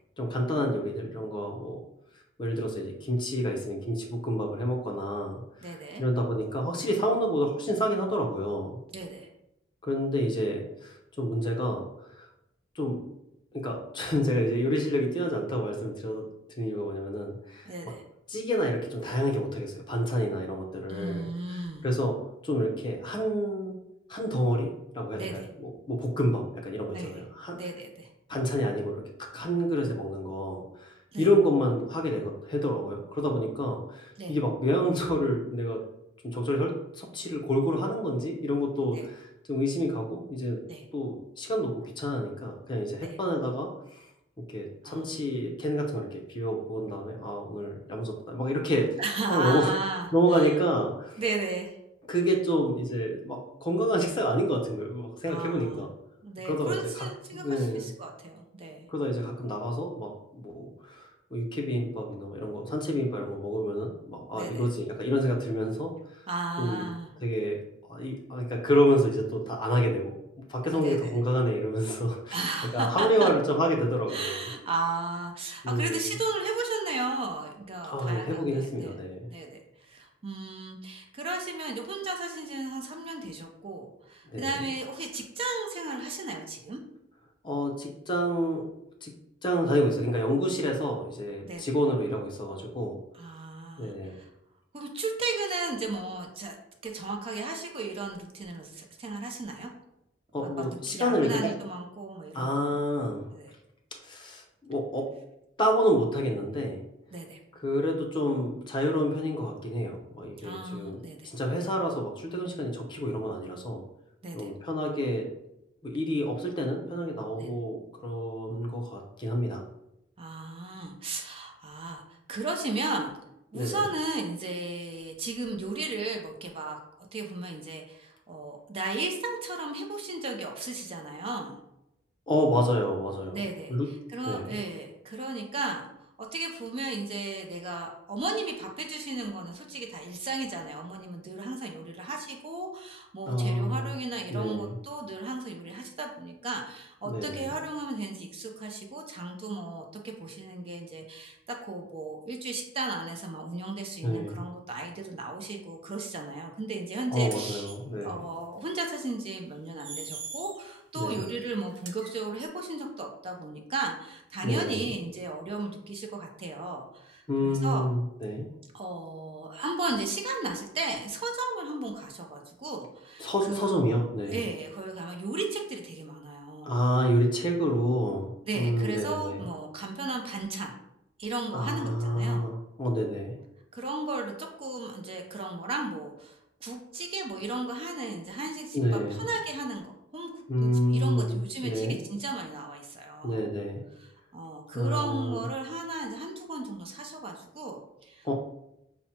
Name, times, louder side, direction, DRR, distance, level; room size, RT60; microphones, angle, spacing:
voice 1, 0.2-1.8 2.4-8.8 9.8-12.3 12.8-13.0 13.5-16.3 16.6-17.7 18.3-21.3 21.5-22.2 22.4-23.8 24.1-27.6 28.3-35.8 36.2-40.6 40.9-44.1 44.5-49.0 49.3-49.7 50.1-51.2 52.1-55.9 56.4-57.1 57.3-57.9 58.9-66.2 66.6-66.8 67.2-67.6 67.9-70.2 70.5-72.5 72.7-74.4 75.6-76.1 77.9-79.3 84.3-84.5 87.4-88.7 89.0-89.1 89.4-93.0 93.8-94.2 100.3-101.4 102.3-103.3 104.0-105.1 105.6-106.8 107.6-113.8 114.3-115.3 115.8-119.6 123.5-123.9 132.3-133.4 133.7-133.9 134.2-134.5 143.3-143.9 144.3-144.8 147.1-147.5 154.0-154.4 157.1-158.1 161.0-161.2 164.4-164.9 167.3-168.5 173.2-174.4 176.6-179.4 181.5-183.4 188.7-189.3 190.5-192.0 193.2-193.8 194.7-195.4 198.2-198.3, equal, 25° left, 2 dB, 0.5 m, -29 dB
voice 2, 5.6-6.0 8.9-9.3 17.7-18.0 20.9-21.9 25.2-25.5 26.9-27.2 27.5-28.1 31.1-31.3 34.2-34.4 38.9-39.0 40.7-40.8 43.0-43.2 44.8-45.2 49.0-50.5 51.2-51.7 55.2-55.8 56.2-58.9 64.3-64.7 66.3-67.1 70.7-71.1 72.3-73.3 74.1-78.9 79.3-86.8 91.4-91.6 93.1-94.3 94.7-96.6 96.8-99.7 100.4-102.8 103.3-103.5 107.1-107.4 110.4-111.3 114.2-114.5 117.4-117.5 120.2-123.2 123.5-126.8 127.1-131.6 133.3-157.7 158.0-167.9 168.7-173.8 174.3-176.8 178.5-180.7 181.2-182.5 183.7-189.9 190.1-193.5 194.0-198.3, right 3 dB, 30° right, 3 dB, 0.4 m, -35 dB
sound 1, 156.9-157.0 157.3-157.8 159.7-160.7 161.1-162.5, right 6 dB, 80° right, 0.5 m, -42 dB
5.7 x 2.0 x 2.8 m, 0.83 s
head